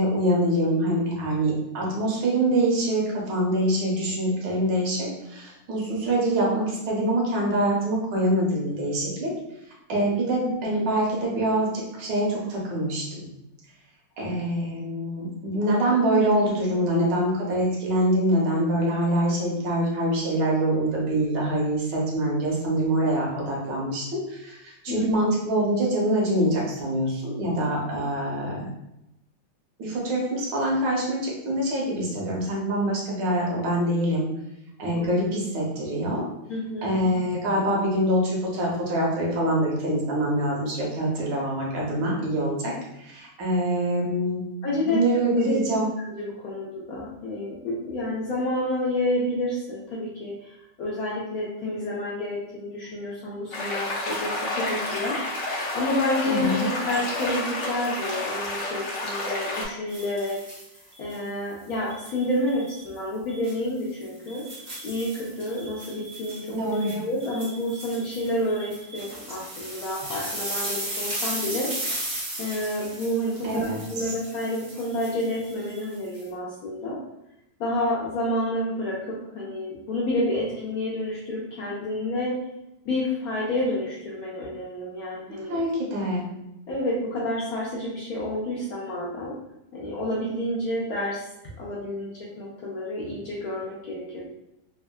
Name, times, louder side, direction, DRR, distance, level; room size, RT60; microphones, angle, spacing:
voice 1, 0.0-9.3 9.9-13.2 14.2-28.7 29.8-34.3 34.8-36.2 36.8-44.4 44.8-45.9 56.3-56.7 66.5-67.0 73.4-74.1 85.5-86.3, right 1 dB, 75° right, -3 dB, 1.4 m, -25 dB
voice 2, 10.4-10.8 24.9-25.1 35.0-35.3 36.5-37.0 44.6-45.0 45.4-45.6 46.2-60.4 61.0-64.4 64.8-71.7 72.4-77.0 77.6-82.4 82.8-85.6 86.7-89.4 89.7-91.3 91.6-92.1 92.4-94.2, left 1 dB, 70° left, -5 dB, 0.9 m, -29 dB
sound 1, 53.5-59.6, left 1 dB, 85° left, 0.5 m, -30 dB
sound 2, 59.9-61.2 61.9-62.8 63.3-63.5 64.0-76.2, right 1 dB, 45° right, 0.8 m, -36 dB
3.4 x 2.2 x 2.2 m, 0.86 s
omnidirectional pair, 2.0 m